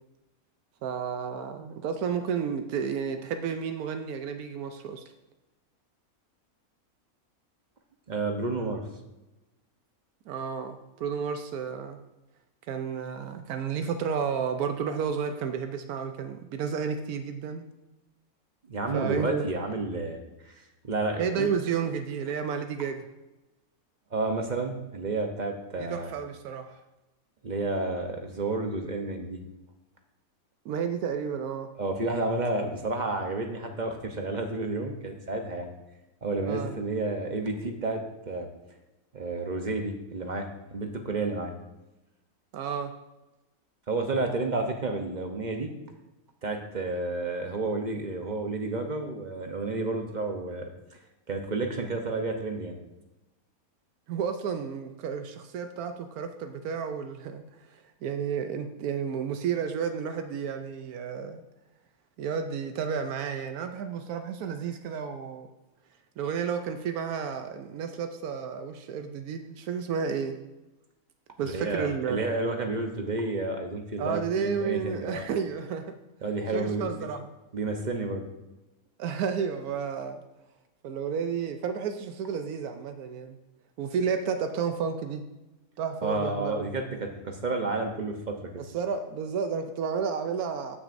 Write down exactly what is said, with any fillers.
فانت اصلا ممكن ت... يعني تحب مين مغني اجنبي يجي مصر اصلا؟ آه برونو مارس. اه برودو مارس. آه، كان آه، كان ليه فترة برضه الواحد وهو صغير كان بيحب يسمعه أوي، كان بينزل أغاني كتير جدا. يا عم ودلوقتي فاهم. عامل آه، لا هي لا داي واز كل. يونج دي اللي هي مع ليدي جاجا، اه مثلا اللي هي بتاعت دي تحفة أوي آه، الصراحة. اللي هي ذا وورلد وذ اندنج دي. ما هي دي تقريبا اه. اه في واحدة عملها بصراحة عجبتني، حتى اختي مشغلها طول اليوم كانت ساعتها يعني. اول لما نزلت اه اللي هي اي بي تي بتاعت آه، روزيه دي اللي معاه البنت الكورية اللي معاه. اه فهو طلع ترند على فكرة بالأغنية دي بتاعت آه، هو وليدي هو وليدي جاجا، والأغنية دي برضه طلعوا آه، كانت كوليكشن كده طلع بيها ترند يعني. هو أصلا ك- الشخصية بتاعته الكاركتر بتاعه وال... يعني انت يعني مثيرة شوية إن الواحد يعني آه، يقعد يتابع معاه. يعني أنا بحبه الصراحة، بحسه لذيذ كده. و الأغنية اللي هو كان فيه معاها ناس لابسة وش قرد دي مش فاكر اسمها ايه، بس اللي فاكر هي ال اللي هي اللي هو كان بيقول today uh, I don't feel اه like دي, doing دي anything. اه ايوه. اه دي مش حلوة فاكر اسمها برضه. الصراحة. بيمثلني برضه. ايوه ف... فالأغنية دي فأنا بحس شخصيته لذيذة عامة يعني. وفي اللي هي بتاعت أب تاون فانك دي تحفة برضه، اه بحبها اه دي أوي. كانت كانت مكسرة العالم كله في فترة كده. مكسرة بالظبط، أنا كنت بعملها أعملها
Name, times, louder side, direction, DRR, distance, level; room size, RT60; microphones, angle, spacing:
voice 1, 0.8-5.0 10.3-12.0 12.7-17.6 18.9-19.5 21.2-23.0 25.8-26.8 30.6-31.7 36.5-36.7 42.5-42.9 54.1-61.4 62.2-65.5 66.2-70.4 71.4-72.2 74.0-75.9 76.5-77.3 79.0-80.2 80.8-83.4 83.8-85.2 85.8-86.7 88.6-90.8, right 6 dB, 80° right, 7 dB, 1.1 m, -31 dB
voice 2, 8.1-8.8 18.7-21.5 24.1-26.1 27.4-29.4 31.8-35.7 36.2-38.5 39.1-41.5 43.9-45.7 46.4-50.7 51.3-52.8 71.5-75.2 76.2-77.1 77.5-78.3 86.0-88.6, right 2 dB, 40° right, 4 dB, 0.8 m, -31 dB
14.5 x 6.1 x 2.6 m, 1.0 s
omnidirectional pair, 1.6 m